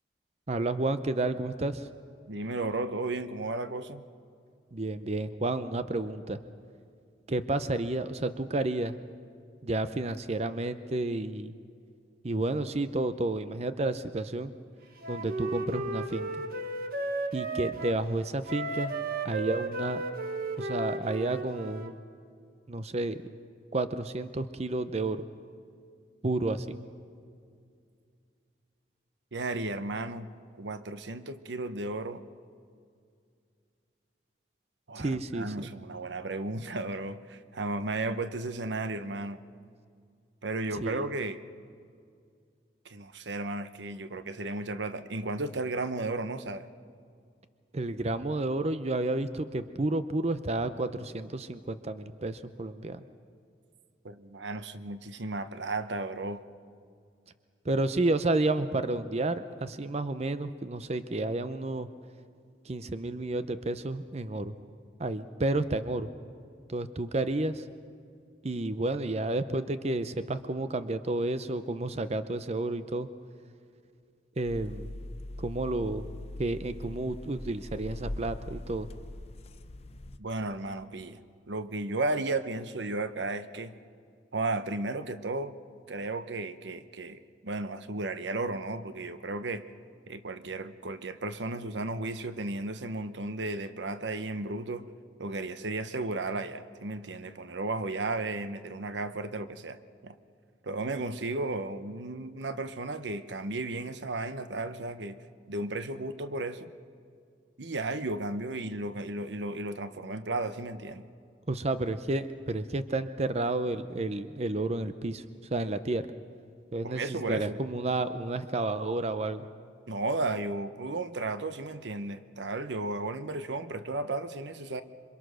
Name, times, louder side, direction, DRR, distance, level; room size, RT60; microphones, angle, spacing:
voice 1, 0.5-1.9 4.7-6.4 7.3-9.0 9.6-11.5 12.2-14.5 15.1-16.4 17.3-18.9 19.2-20.0 20.6-21.9 22.7-23.2 23.7-25.2 26.2-26.8 35.0-35.7 40.8-41.1 47.7-53.0 57.6-61.9 62.6-64.5 65.0-66.1 66.7-67.6 68.4-73.1 74.4-74.9 75.4-76.1 76.4-78.9 111.5-116.0 116.7-119.5, right 2 dB, 35° right, 11 dB, 0.7 m, -31 dB
voice 2, 2.3-4.0 29.3-30.3 30.6-32.2 34.9-39.4 40.4-41.4 42.8-46.7 54.0-56.4 80.2-81.2 81.5-83.8 84.3-85.6 85.9-89.7 90.1-94.9 95.2-100.1 100.6-105.2 105.5-106.7 107.6-111.0 116.8-117.6 119.9-124.8, right 2 dB, 80° right, 11 dB, 0.9 m, -34 dB
Wind instrument woodwind instrument, 15.0-18.0 18.5-21.9, right 2 dB, 55° right, 1.5 m, -34 dB
sound 1, 74.4-80.2, left 1 dB, 35° left, 0.7 m, -41 dB
27.0 x 24.0 x 6.4 m, 2.3 s
head